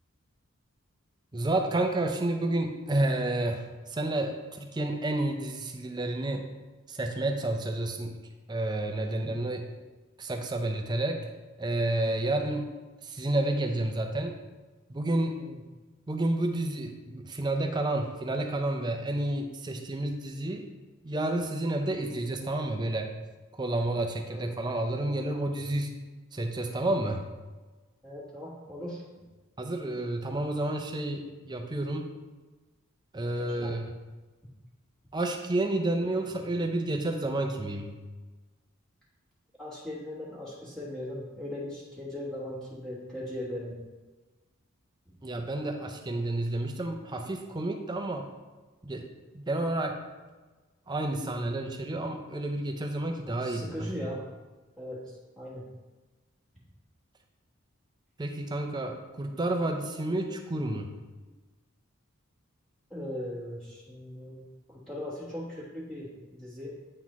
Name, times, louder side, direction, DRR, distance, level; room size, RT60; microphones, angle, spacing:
voice 1, 1.3-6.5 6.9-8.2 8.5-9.7 10.2-11.3 11.6-12.7 13.0-14.4 14.9-15.4 16.1-20.7 21.0-23.1 23.5-25.9 26.3-27.3 29.6-32.2 33.1-33.9 35.1-38.0 45.2-48.3 48.8-49.1 49.3-50.0 50.9-53.9 58.2-61.0, right 1 dB, 20° right, 4 dB, 0.5 m, -30 dB
voice 2, 28.0-29.2 33.4-33.8 39.6-43.8 45.1-45.2 53.2-54.2 54.8-55.7 62.9-64.4 64.7-66.8, left 1 dB, ahead, -9 dB, 1.4 m, -39 dB
8.6 x 3.8 x 3.0 m, 1.2 s
head